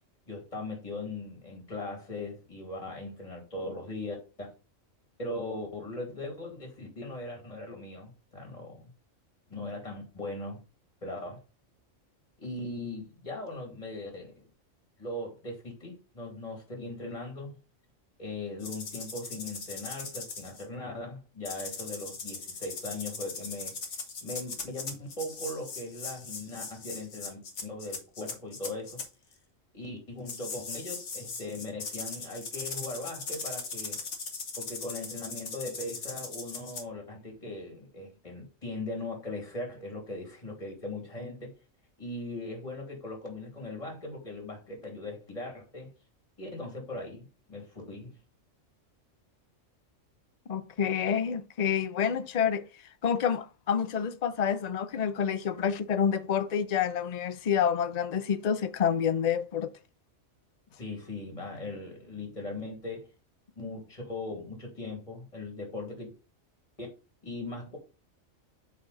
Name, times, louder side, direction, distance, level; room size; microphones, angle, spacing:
voice 1, 0.3-4.5 5.2-8.9 9.5-10.6 11.0-11.4 12.4-14.4 15.0-17.6 18.2-23.8 24.2-29.0 29.7-34.0 34.6-41.5 42.0-45.9 46.4-48.2 60.8-63.1 63.6-66.1 66.8-66.9 67.2-67.8, left 2 dB, 25° left, 2.5 m, -39 dB
Large Bamboo Maraca, 18.6-20.6 21.4-29.1 30.3-36.8, left 4 dB, 60° left, 1.5 m, -39 dB
voice 2, 50.5-52.6 53.0-59.7, left 8 dB, 45° left, 0.5 m, -28 dB
8.5 x 4.2 x 4.0 m
omnidirectional pair, 1.4 m